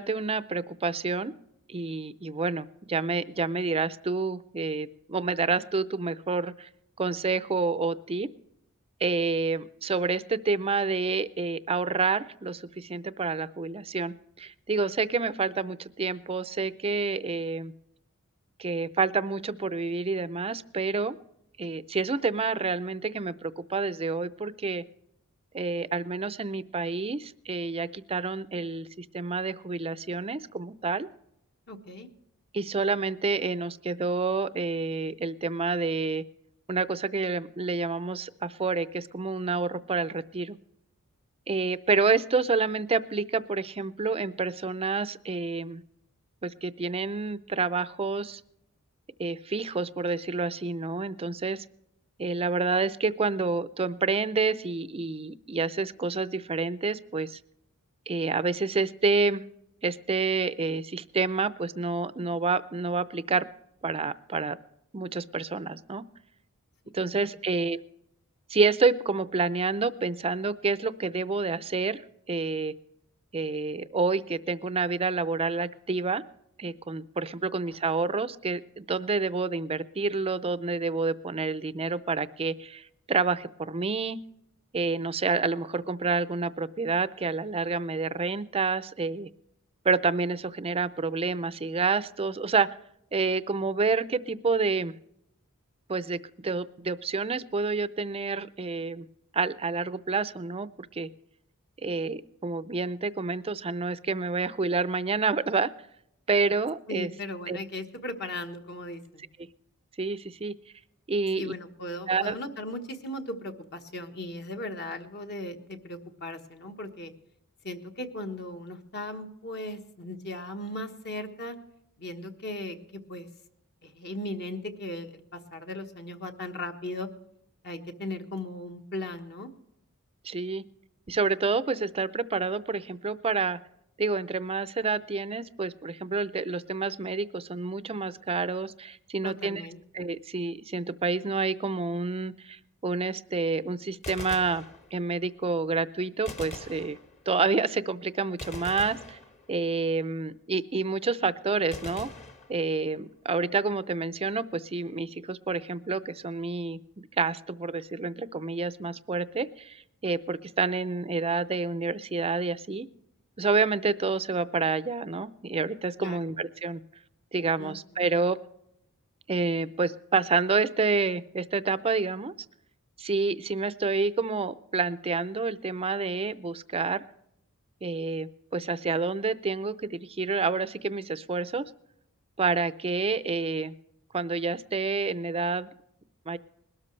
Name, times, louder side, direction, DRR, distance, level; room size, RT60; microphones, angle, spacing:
voice 1, 0.0-1.3 1.7-6.7 7.0-8.3 9.0-17.7 18.6-21.2 21.6-24.8 25.5-31.1 32.5-36.2 36.7-40.6 41.5-45.8 46.4-48.4 49.2-51.7 52.2-57.4 58.1-59.4 59.8-63.5 63.8-64.6 64.9-66.0 66.9-67.8 68.5-72.0 72.3-72.7 73.3-76.2 76.6-84.2 84.7-89.3 89.8-92.7 93.1-95.0 95.9-99.1 99.3-101.1 101.8-105.7 106.3-107.1 107.5-107.6 110.0-110.5 111.1-111.5 112.1-112.3 130.2-130.6 131.1-133.6 134.0-139.6 139.9-144.6 144.9-147.0 147.3-149.2 149.5-152.1 152.5-162.9 163.4-166.8 167.3-168.4 169.3-172.3 173.0-177.0 177.8-181.6 182.4-183.7 184.1-185.7 186.3-186.4, right 4 dB, 25° right, 15 dB, 0.5 m, -28 dB
voice 2, 31.7-32.1 106.9-109.2 111.4-117.1 117.6-121.6 122.0-123.3 123.8-127.1 127.6-129.5 139.2-139.8 166.0-166.2 167.6-167.8, left 1 dB, 50° left, 5 dB, 1.4 m, -37 dB
Gunshot gunfire, 144.0-145.3 146.3-147.5 148.4-149.8 151.7-153.1, left 2 dB, 30° left, 1.2 m, -42 dB
21.0 x 13.0 x 3.2 m, 0.76 s
head